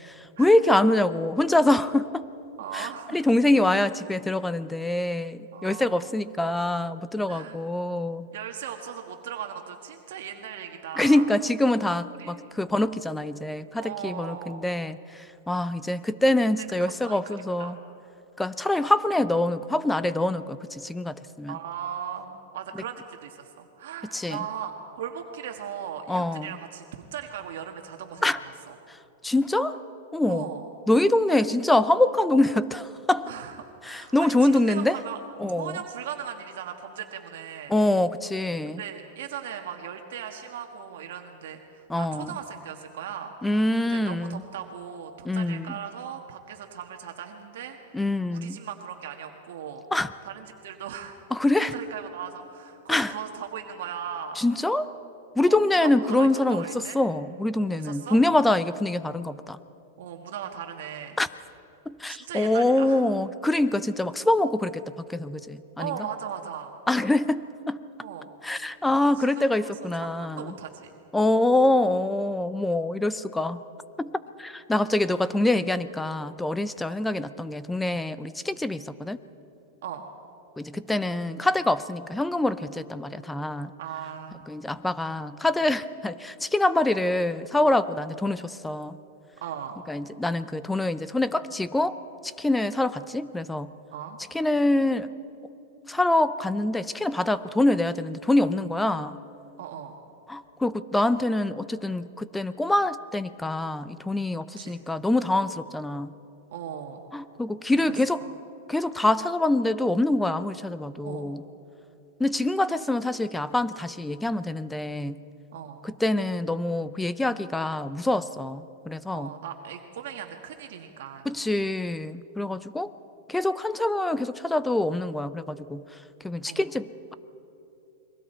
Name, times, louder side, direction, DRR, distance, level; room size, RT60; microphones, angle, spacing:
voice 1, 0.4-2.3 2.7-8.3 11.0-15.0 15.5-17.8 18.4-21.5 24.1-24.4 26.1-26.5 28.2-28.4 29.2-29.8 30.1-30.5 30.9-33.3 33.9-35.0 35.4-35.7 37.7-38.8 41.9-42.3 43.4-44.4 45.2-45.7 47.9-48.6 49.9-50.1 51.3-51.7 52.9-53.1 54.4-54.9 55.4-59.6 61.2-61.3 61.9-64.8 65.1-65.9 66.9-67.8 68.4-70.5 71.1-73.6 74.0-74.1 74.4-79.2 80.6-83.7 84.5-89.0 89.9-91.9 92.4-93.7 94.3-95.1 95.9-99.2 100.3-106.1 107.1-108.2 108.7-111.4 112.2-115.2 115.8-119.3 121.3-122.9 123.3-125.8 126.2-127.1, left 1 dB, 5° left, 14 dB, 0.6 m, -25 dB
voice 2, 2.6-3.3 5.5-6.2 7.3-7.6 8.3-11.3 12.2-12.4 13.8-14.6 15.8-16.0 16.6-17.8 21.5-28.4 28.7-28.8 30.3-30.6 33.2-33.6 33.8-35.2 35.6-37.8 38.6-43.6 43.9-49.9 50.2-51.1 51.7-54.4 55.4-57.0 57.7-58.2 60.0-61.2 62.1-63.0 65.8-66.7 68.0-68.3 69.1-70.9 76.8-77.0 79.8-80.0 83.8-84.4 89.4-89.8 93.9-94.2 99.6-100.0 104.6-104.8 106.5-107.0 108.2-108.3 111.0-111.2 115.5-115.8 119.1-121.3 126.5-126.6, right 9 dB, 75° right, 3 dB, 1.6 m, -38 dB
30.0 x 23.0 x 4.5 m, 2.9 s
supercardioid pair, 140°, 0 cm